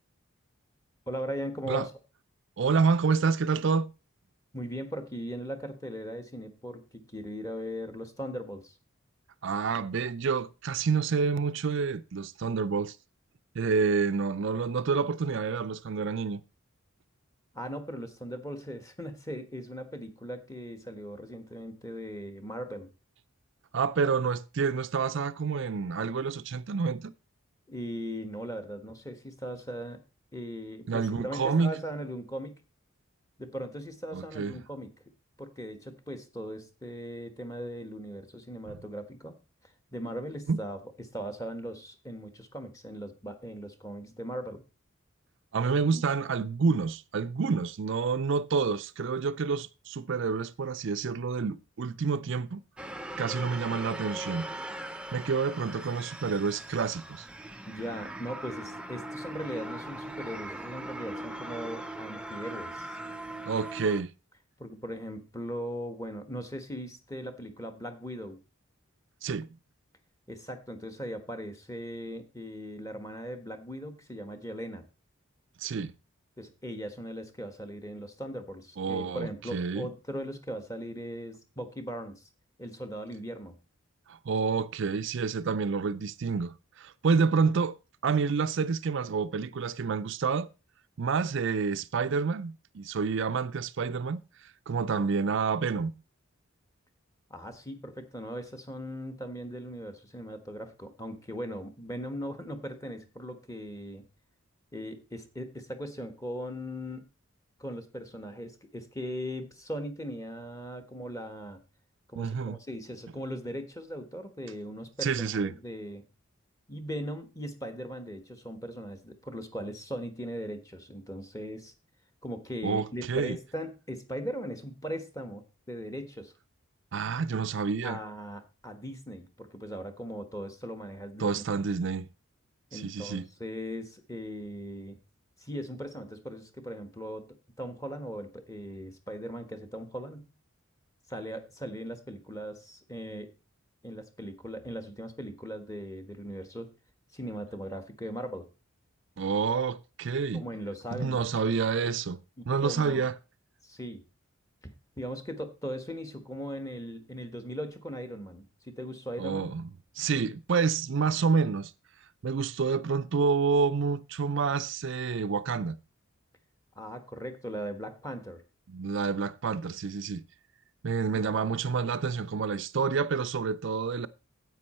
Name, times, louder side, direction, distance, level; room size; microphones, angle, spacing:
voice 1, 1.1-1.9 4.5-8.7 17.5-22.9 27.7-30.0 30.3-32.6 33.4-34.9 35.4-39.4 39.9-44.6 45.9-46.0 57.7-63.0 64.6-68.4 70.3-74.9 76.4-82.2 82.6-83.6 97.3-104.0 104.7-107.1 107.6-111.6 112.1-116.0 116.7-121.7 122.2-126.3 127.8-131.3 132.7-135.0 135.4-137.2 137.6-140.3 141.1-143.3 143.8-146.7 147.1-148.5 150.3-151.3 152.4-153.1 153.6-154.0 155.0-159.5 166.7-168.4, equal, 15° left, 1.3 m, -39 dB
voice 2, 2.6-3.9 9.4-13.0 13.5-16.4 23.7-27.1 30.9-31.7 34.1-34.5 40.5-40.6 45.5-52.6 53.2-54.5 55.1-57.3 63.5-64.1 69.2-69.5 75.6-75.9 78.8-79.9 84.1-87.8 88.0-90.5 91.0-95.9 112.2-112.6 115.0-115.5 122.6-123.4 126.9-128.0 131.2-132.1 132.7-133.3 149.2-150.4 150.9-152.2 152.5-153.1 159.2-159.7 160.0-161.7 162.2-165.8 168.7-170.2 170.8-174.1, right 5 dB, 60° right, 0.4 m, -28 dB
sound 1, 52.8-64.0, right 1 dB, 5° right, 0.5 m, -40 dB
9.8 x 8.3 x 4.3 m
head